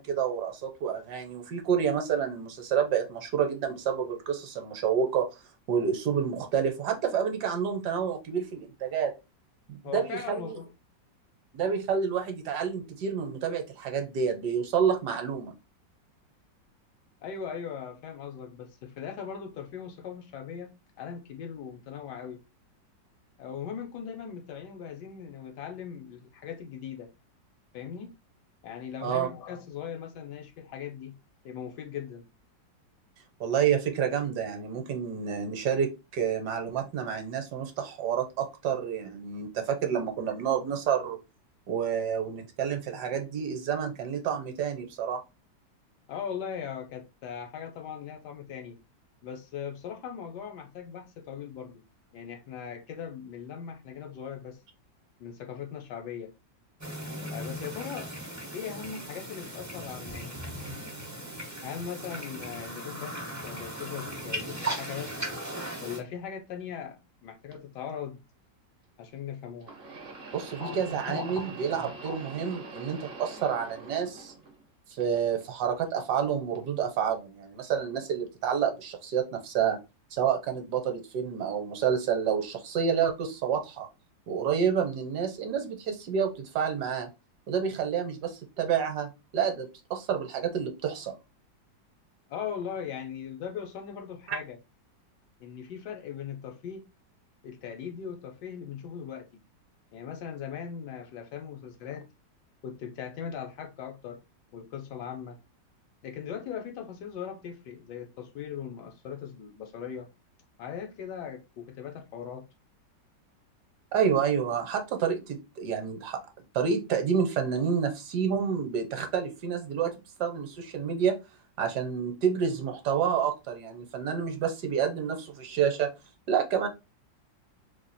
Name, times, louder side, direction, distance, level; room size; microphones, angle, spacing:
voice 1, 0.0-5.3 5.7-9.1 9.7-10.6 11.5-15.5 29.0-29.3 33.4-41.2 41.7-45.2 70.3-74.3 74.9-79.8 80.1-83.9 84.3-87.1 87.5-91.1 94.3-94.4 113.9-116.2 116.5-119.9 120.2-121.2 121.6-125.9 126.3-126.7, right 7 dB, 65° right, 1.2 m, -29 dB
voice 2, 9.8-10.7 17.2-20.7 21.0-22.4 23.4-27.1 27.7-28.1 28.6-31.2 31.4-32.2 46.1-48.8 49.2-51.8 52.1-54.6 55.2-56.3 57.3-58.1 58.5-60.4 61.6-65.2 65.8-68.2 69.0-69.7 70.6-72.2 92.3-94.6 95.4-96.9 97.4-99.3 99.9-102.1 102.6-104.2 104.5-105.4 106.0-110.1 110.6-112.5, left 8 dB, 70° left, 1.2 m, -39 dB
sound 1, 56.8-66.0, right 1 dB, 30° right, 0.3 m, -37 dB
sound 2, 67.5-67.6 69.6-74.7 75.0-75.8 76.5-76.7 77.7-77.8, right 3 dB, 50° right, 0.7 m, -45 dB
3.0 x 2.3 x 3.9 m
omnidirectional pair, 2.0 m